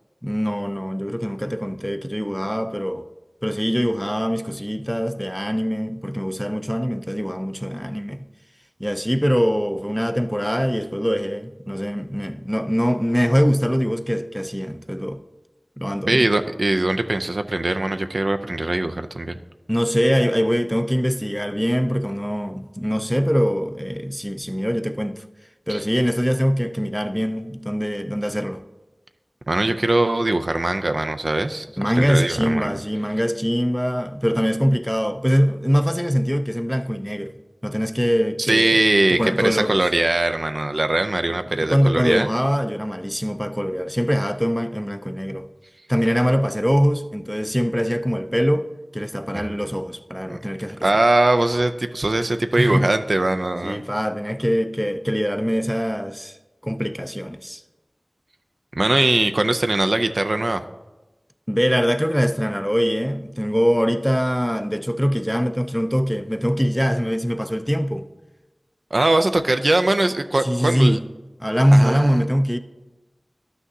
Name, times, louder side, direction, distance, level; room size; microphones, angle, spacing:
voice 1, 0.2-3.0 3.4-8.3 8.8-15.2 15.8-16.3 19.7-25.2 25.7-28.6 31.8-37.4 37.6-38.8 39.1-39.9 41.5-45.5 45.9-50.9 52.6-52.9 53.6-56.4 56.6-57.6 61.5-68.1 70.4-71.0 71.4-72.6, equal, ahead, 0.4 m, -23 dB
voice 2, 16.0-19.4 25.7-25.8 29.5-31.7 32.0-32.8 38.4-42.3 49.3-49.6 50.3-50.4 50.8-53.8 58.7-60.6 68.9-71.0 71.7-72.3, right 2 dB, 65° right, 0.4 m, -21 dB
12.5 x 6.0 x 2.7 m
wide cardioid pair, 50°, 0 cm